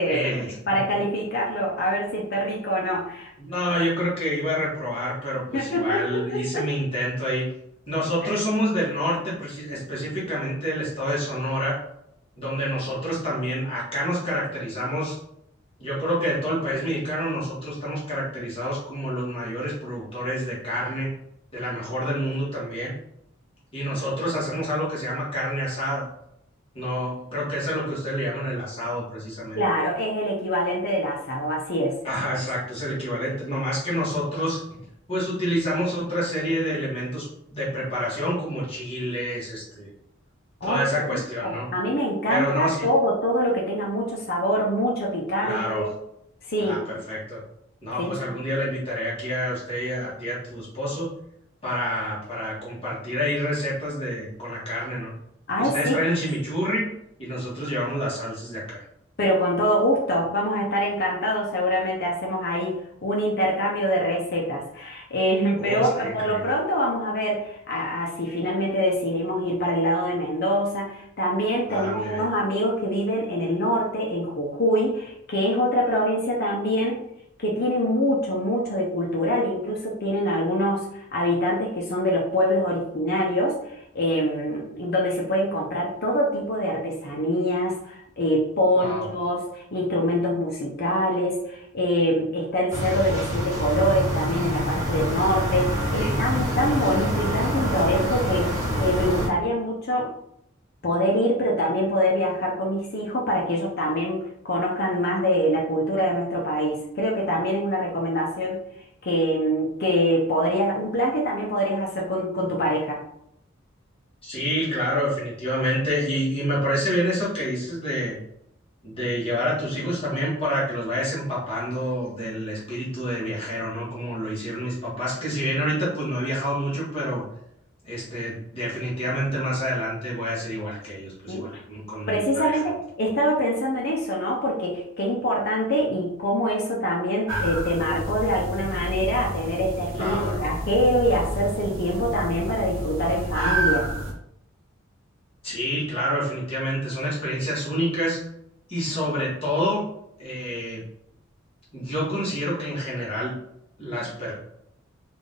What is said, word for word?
eh, para calificarlo, a ver si está rico o no. No, yo creo que iba a reprobar, pero pues igual hice mi intento ahí. Nosotros somos del norte, específicamente del estado de Sonora, donde nosotros también, acá nos caracterizamos, yo creo que de todo el país mexicano, nosotros estamos caracterizados como los mayores productores de carne, de la mejor del mundo también. Y nosotros hacemos algo que se llama carne asada. No, creo que eso es lo que ustedes le llaman el asado, precisamente. Claro, es el equivalente del asado, así es. Ajá, exacto, es el equivalente. Nomás que nosotros, pues, utilizamos otra serie de elementos de preparación, como chiles, este, toda oh, esa cuestión, ¿no? A mí me encanta no, sí. todo, todo lo que tenga mucho sabor, mucho picante. Claro. Sí. Ah, perfecto. No, sí. Pues algún día le invitaré aquí a usted y a ti, a tu esposo, para, para compartir ahí recetas de, con la carne, ¿no? Ah, ustedes sí. traen chimichurri y nosotros llevamos las salsas de acá. Pero con todo gusto, vamos a estar encantados, seguramente hacemos ahí un intercambio de recetas. Eh, pero por lo pronto vamos a ver a, a si finalmente decidimos ir para el lado de Mendoza. También tenemos ah, unos amigos que viven en el norte, en Jujuy, que es otra provincia también que tiene mucho, mucho de cultural, incluso tienen algunos habitantes que son de los pueblos originarios, eh, donde se pueden comprar todo tipo de artesanías, eh, ponchos, instrumentos musicales, eh, está el Cerro de los Siete Colores también en la parte del norte, es tan, tan bonito y tan pintoresco que, que me gustaría mucho poder ir, pero también poder viajar con mis hijos para que ellos también conozcan más de la cultura de nuestro país. Creo que también es una recomendación que, que podrías, un plan que también podrías hacer con, con tu pareja. Sí, claro, definitivamente. Y, y me parece bien eso que dices de, de llevar a tus hijos también para que los vayas empapando del espíritu de viajero, ¿no? Como lo hicieron mis papás, que si bien ahorita pues no he viajado mucho, pero este, definitivamente más adelante voy a ser igual que ellos. Pues igual, con Precisamente estaba pensando en eso, ¿no? Porque qué importante y cómo eso también te, te marcó de alguna manera a tener este espíritu viajero y hacerse el tiempo también para disfrutar en familia. Sí, claro, definitivamente, son experiencias únicas y sobre todo, eh, yo considero que en general las, per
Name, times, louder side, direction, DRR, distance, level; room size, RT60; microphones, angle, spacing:
voice 1, 0.0-0.5 3.4-7.5 7.9-11.8 12.4-15.2 15.8-21.1 21.5-22.9 23.7-26.0 26.7-29.6 32.0-34.6 35.1-39.9 40.6-41.7 42.3-42.9 45.4-45.9 46.6-47.4 47.8-51.1 51.6-55.1 55.6-56.9 57.2-58.9 65.6-66.5 71.7-72.3 88.7-89.1 95.9-96.2 114.2-118.2 118.8-127.2 127.8-132.6 139.9-140.5 145.4-148.2 148.7-149.9 150.2-150.8 151.7-153.3 153.8-154.3, equal, 30° left, -7 dB, 1.5 m, -28 dB
voice 2, 0.7-3.3 5.5-6.6 8.2-8.4 24.0-24.1 29.5-32.0 40.6-40.8 41.1-45.9 46.5-46.8 48.0-48.2 55.5-56.0 59.2-62.7 63.0-77.0 77.4-100.1 100.8-108.6 109.0-113.0 131.3-131.5 132.1-143.9, equal, 50° left, -2 dB, 0.7 m, -24 dB
sound 1, 92.7-99.3, equal, 15° right, 1.1 m, -26 dB
sound 2, 137.3-144.1, right 1 dB, 75° right, 0.9 m, -29 dB
3.7 x 2.5 x 3.6 m, 0.76 s
head